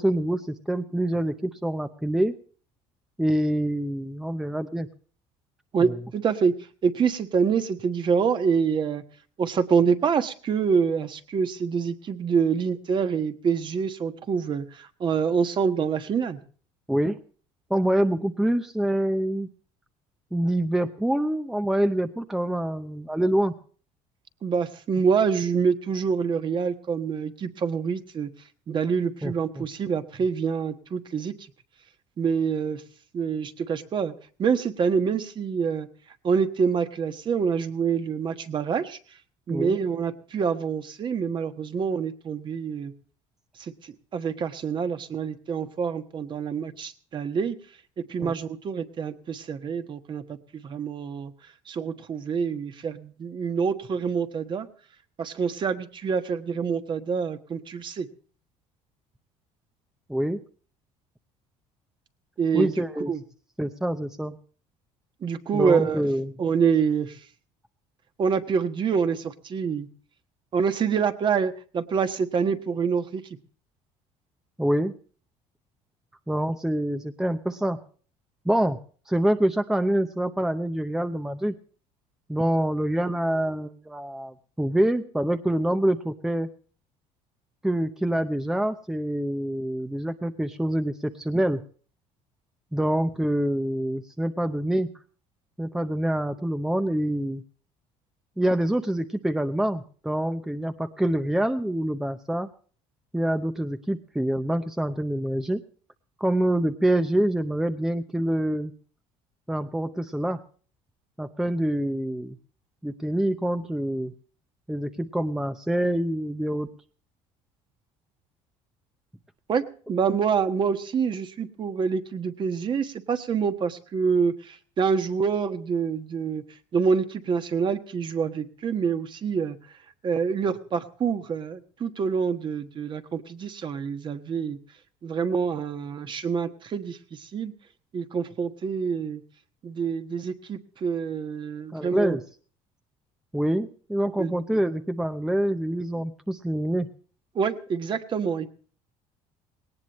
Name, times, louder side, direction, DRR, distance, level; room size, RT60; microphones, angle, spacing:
voice 1, 0.0-2.3 3.2-4.9 5.8-5.9 16.9-17.2 17.7-19.5 20.3-23.5 29.2-29.6 39.5-39.8 48.2-48.3 60.1-60.4 62.5-63.1 63.6-64.4 65.5-66.3 74.6-74.9 76.3-77.8 78.5-78.8 79.1-81.5 82.3-86.5 87.6-91.6 92.7-94.9 95.6-97.4 98.4-102.5 103.1-105.6 106.2-108.7 109.5-110.4 111.2-112.4 112.8-114.1 114.7-116.7 141.7-142.2 143.3-146.9, right 1 dB, 5° right, 9 dB, 0.7 m, -26 dB
voice 2, 5.7-6.5 6.8-9.0 9.4-16.4 24.4-28.3 28.7-31.3 32.2-32.8 33.1-34.1 34.4-35.9 36.2-39.0 39.5-42.9 43.6-47.6 48.0-51.3 51.7-54.7 55.2-58.1 62.4-62.7 63.1-63.2 65.2-66.0 66.4-67.2 68.2-69.9 70.5-73.2 119.5-126.4 126.7-129.6 130.0-134.6 135.0-137.5 137.9-139.2 139.6-142.2 144.2-144.4 147.3-148.5, right 6 dB, 35° right, 9 dB, 1.3 m, -26 dB
19.0 x 18.5 x 3.1 m, 0.41 s
cardioid pair, 125°, 13 cm